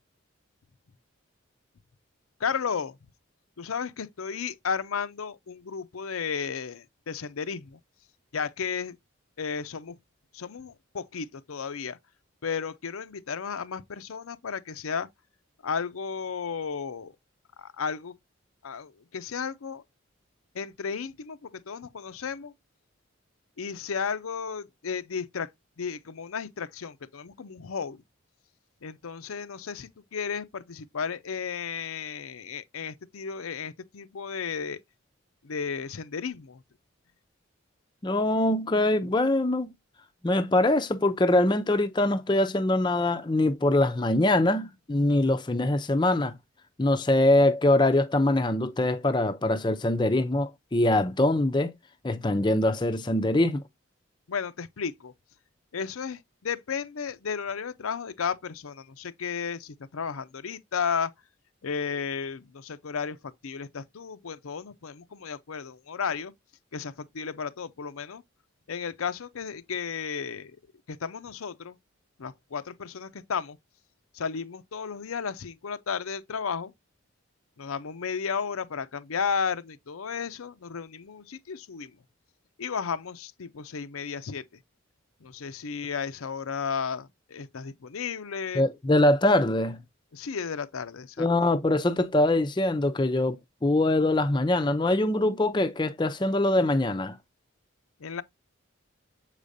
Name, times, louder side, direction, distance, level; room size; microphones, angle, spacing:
voice 1, 2.4-3.0 3.6-7.8 8.3-9.0 9.4-10.0 10.3-12.0 12.4-15.1 15.6-17.1 17.6-18.1 18.6-19.8 20.5-22.5 23.6-25.5 25.8-28.0 28.8-34.8 35.4-36.6 54.3-55.1 55.7-61.1 61.6-63.2 63.4-66.3 66.7-68.2 68.7-70.6 70.9-71.8 72.2-73.6 74.1-76.7 77.6-82.0 82.6-84.4 85.2-88.6 90.1-91.5 98.0-98.2, left 6 dB, 85° left, 0.6 m, -33 dB
voice 2, 38.0-39.7 40.2-46.4 46.8-51.7 52.0-53.6 88.6-89.8 91.2-97.2, left 1 dB, 20° left, 0.5 m, -23 dB
7.3 x 4.9 x 2.6 m
head